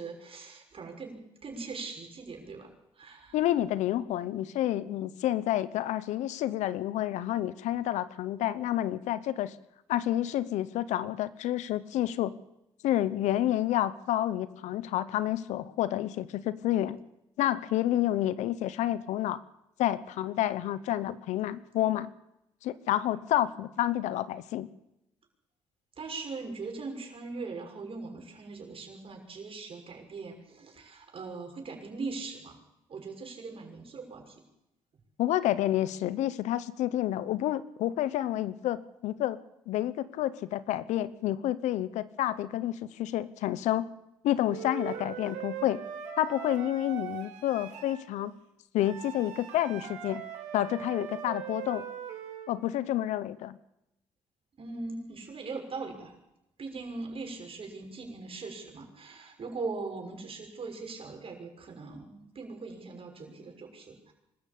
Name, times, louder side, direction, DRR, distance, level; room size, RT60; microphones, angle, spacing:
voice 1, 0.0-2.7 2.9-3.4 26.0-32.6 32.9-34.4 54.6-56.1 56.6-64.1, right 3 dB, 50° right, 3 dB, 6.3 m, -40 dB
voice 2, 3.3-9.5 9.9-12.3 12.8-17.0 17.4-19.4 19.8-22.1 22.6-24.7 35.2-39.4 39.7-43.9 44.2-45.8 46.2-48.3 48.7-50.2 50.5-51.8 52.5-53.6, left 13 dB, 80° left, 16 dB, 0.9 m, -29 dB
Wind instrument woodwind instrument, 44.5-48.0 48.8-52.5, right 10 dB, 90° right, 2.5 m, -41 dB
24.5 x 13.5 x 8.5 m, 0.88 s
supercardioid pair, 65°, 12 cm